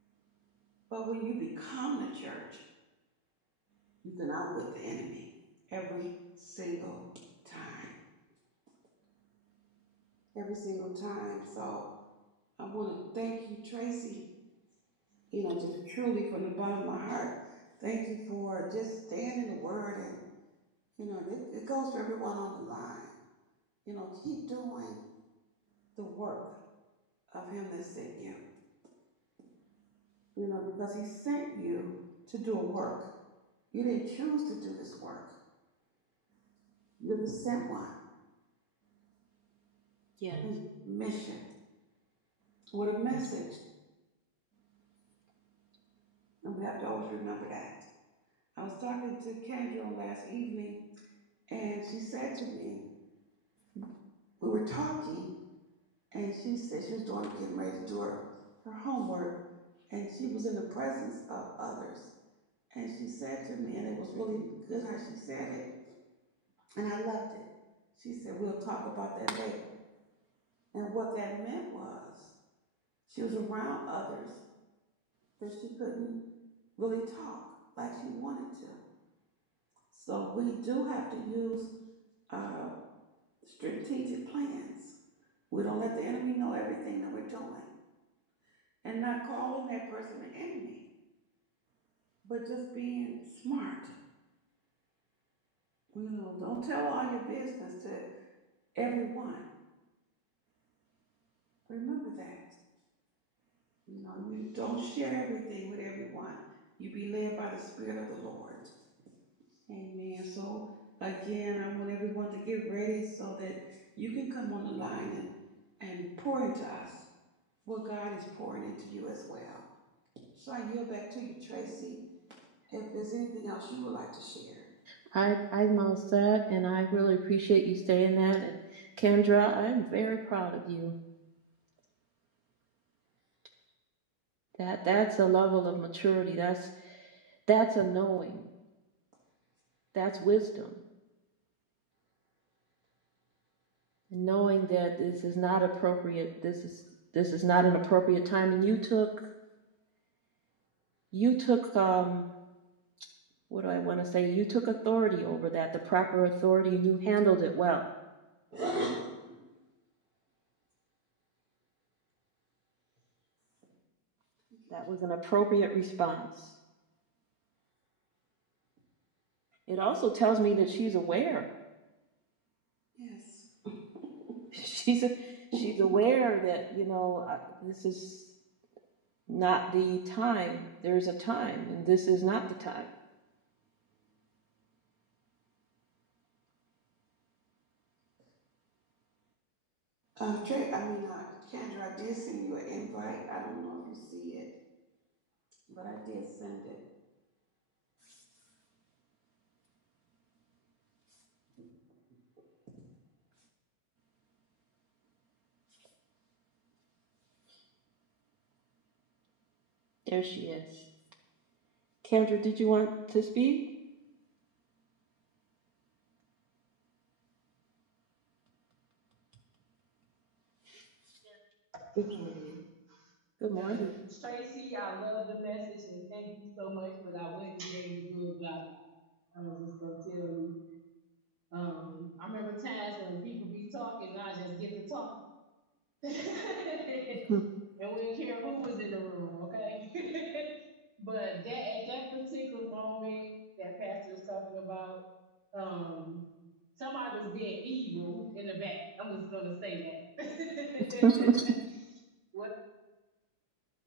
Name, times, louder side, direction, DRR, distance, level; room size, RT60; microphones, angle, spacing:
voice 1, 0.9-2.6 4.0-5.3 5.7-6.1 6.4-7.0 7.4-7.9 10.3-11.8 12.6-14.2 15.3-20.2 21.0-23.1 23.9-25.0 26.0-26.4 27.3-28.4 30.4-31.9 32.3-33.1 33.7-35.2 37.0-37.9 40.4-40.6 40.8-41.4 42.7-43.6 46.4-47.7 48.6-50.8 51.5-52.8 53.8-53.9 54.4-55.3 56.1-58.2 58.6-59.3 59.9-62.1 62.7-65.6 66.7-67.4 68.0-69.5 70.7-72.3 73.1-74.4 75.4-76.2 76.8-77.4 77.8-78.8 79.9-81.7 82.3-82.7 83.4-84.7 85.5-87.6 88.8-90.8 92.2-94.0 95.9-98.0 98.7-99.4 101.7-102.4 103.9-106.4 106.8-108.6 109.7-110.6 111.0-115.3 115.8-117.1 117.7-119.6 120.4-122.0 122.3-122.4 122.7-124.7 158.5-159.5 173.0-173.8 174.2-174.4 175.5-175.6 190.2-194.4 195.8-196.8 201.6-201.7, right 3 dB, 45° right, -4 dB, 2.1 m, -37 dB
voice 2, 124.9-130.9 134.6-137.1 137.5-138.4 139.9-140.7 144.1-146.8 147.1-149.1 151.1-152.3 153.5-157.9 164.7-166.5 169.7-171.5 174.5-178.2 179.3-182.9 210.1-210.8 212.0-213.6 220.7-220.8 222.0-222.1 223.4-223.9 237.3-237.4 251.0-251.5, right 6 dB, 90° right, 6 dB, 0.8 m, -28 dB
voice 3, 221.9-222.6 222.9-223.0 223.6-228.9 229.3-230.6 231.5-235.1 236.0-237.3 237.8-240.6 241.0-243.3 243.6-245.0 245.5-246.2 246.8-251.5 252.3-252.5, right 2 dB, 75° right, -3 dB, 3.8 m, -39 dB
23.5 x 8.0 x 3.0 m, 1.1 s
omnidirectional pair, 2.4 m